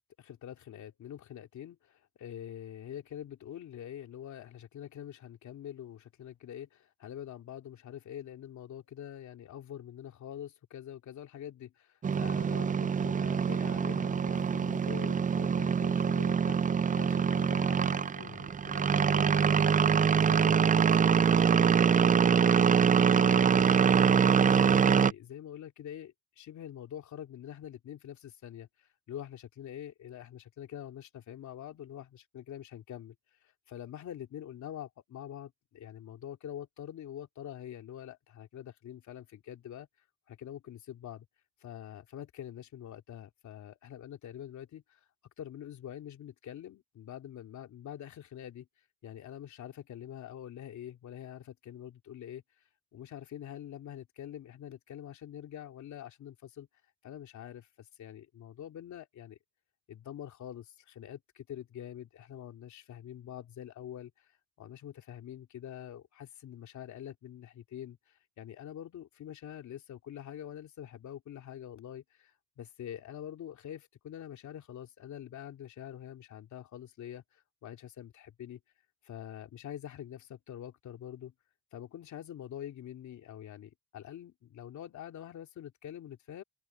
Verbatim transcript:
آخر تلات خناقات، منهم خناقتين آآ هي كانت بتقول إيه، اللي هو إحنا شكلنا كده مش هنكمّل وشكلنا كده إيه، هنبعد عن بعض ومش عارف إيه، لإن الموضوع كده يعني أفور مننا خالص وكذا، وكذا والحاجات دي. فالمهم جينا عليها وقُلت لها إيه، قُلت لها مثلًا عشان يعني زي ما أقول لك كده إيه، شِبه الموضوع خرج مننا إحنا الاتنين في نفس الثانية، اللي هو إحنا شكلنا إيه، لأ إحنا شكلنا كده ما عدناش نافعين مع بعض، واللي هو إحنا شكلنا كده مش هنكمّل. فلمّا إحنا الاتنين قُلناها مع ب مع بعض، يعني الموضوع كده وتّرني ووتّرها هي، اللي هو لأ، ده إحنا كده داخلين فعلًا في الجَد بقى، وإحنا كده ممكن نسيب بعض. ف فما اتكلمناش من وقتها، فإحنا بقى لنا تقريبًا دلوقتي أكتر من أسبوعين مش بنتكلم من بعد ما من بع من بعد آخر خناقة دي. يعني أنا مش عارف أكلمها أو أقول لها إيه، ولا هي عارفة تكلمني برضه تقول لي إيه، ومش عارفين هل لمّا هنتكلم إحنا هنتكلم عشان نرجع والّا عشان ننفصل. فأنا مش عارف، بس يعني الموضوع بيننا يعني اتدمّر خالص، الخناقات كترت جامد، إحنا ما عدناش فاهمين بعض زي الأول، ما عدناش متفاهمين كده، وحاسس إن المشاعر قَلّت من الناحيتين. يعني أنا برضه في مشاعر لسه وكل حاجة، وأنا لسه باحبها وكل حاجة والله، بس أنا برضه خايف تكون أنا مشاعري خلاص، أنا اللي بقى عندي مشاعر وهي مش عندها خالص ليّا، وما عادتش مثلًا بتحبني، فمش عايز أحرج نفسي أكتر وأكتر برضه. فما كنتش عايز الموضوع ييجي منّي، أو يعني على الأقل لو نقعد قعدة واحدة بس ونتكلم ونتفاهم.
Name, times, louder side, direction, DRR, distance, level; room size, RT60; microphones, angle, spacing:
voice 1, 0.2-19.6 20.2-33.1 33.4-39.9 40.3-41.3 41.6-45.0 45.4-48.7 49.0-52.4 52.9-56.7 57.0-59.4 59.9-64.3 64.6-78.6 79.0-81.3 81.7-86.4, left 10 dB, 70° left, 2.9 m, -45 dB
sound 1, 12.0-25.1, right 6 dB, 25° right, 0.5 m, -24 dB
open air
cardioid pair, 90°, 30 cm